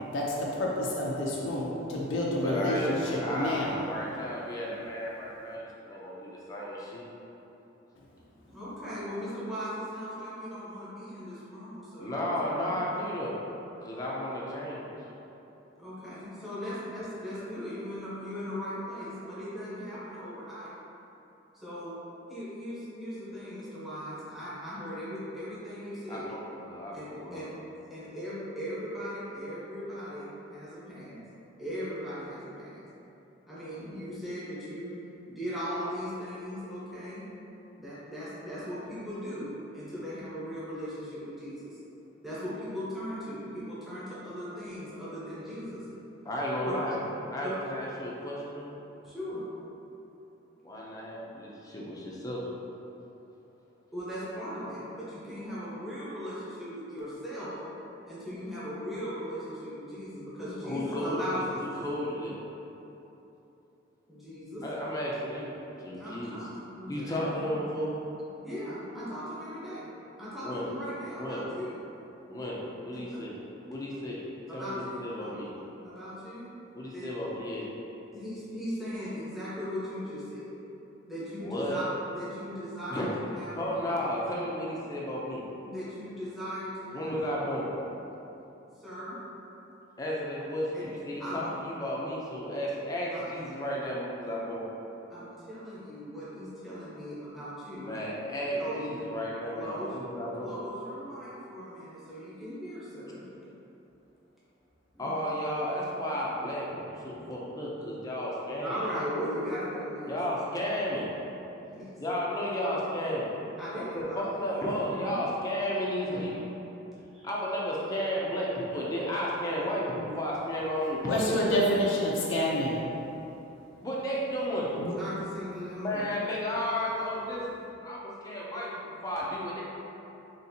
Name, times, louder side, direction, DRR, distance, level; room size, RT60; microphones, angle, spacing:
voice 1, 0.1-3.8 121.1-122.8 124.8-124.9, left 1 dB, 85° left, -4 dB, 0.5 m, -28 dB
voice 2, 2.4-7.0 12.0-13.3 13.8-14.9 26.1-27.5 46.3-47.0 47.3-48.7 50.6-52.4 60.6-62.3 64.6-65.5 65.8-66.4 66.9-68.0 70.4-70.7 71.1-71.4 72.3-72.6 72.8-73.3 73.7-74.2 74.5-75.5 76.7-77.7 81.4-81.8 82.9-83.1 83.5-85.4 86.9-87.7 90.0-94.7 97.8-100.5 105.0-108.8 110.0-111.1 112.0-113.3 113.8-116.5 117.2-121.4 123.8-124.7 125.8-129.6, equal, 20° left, -4 dB, 0.5 m, -33 dB
voice 3, 8.4-12.2 12.7-12.8 15.8-20.7 21.6-21.9 22.3-26.3 26.9-27.5 27.9-31.2 31.6-32.8 33.5-34.9 35.3-37.3 37.7-41.8 42.2-45.8 46.6-46.8 47.4-47.5 49.0-49.5 53.9-57.6 58.1-61.8 64.1-64.6 65.9-67.5 68.4-69.9 70.2-71.8 72.9-73.2 74.5-74.9 75.2-75.3 75.8-76.5 76.9-77.1 78.1-80.5 81.1-83.9 85.6-87.1 88.8-89.2 90.7-90.9 91.2-91.4 93.1-93.3 95.1-97.9 98.6-98.9 99.5-100.0 100.4-103.3 105.0-105.1 108.6-110.2 111.7-111.9 113.6-115.2 117.1-117.3 124.9-126.0, equal, ahead, -11 dB, 0.9 m, -38 dB
4.1 x 3.5 x 2.7 m, 3.0 s
head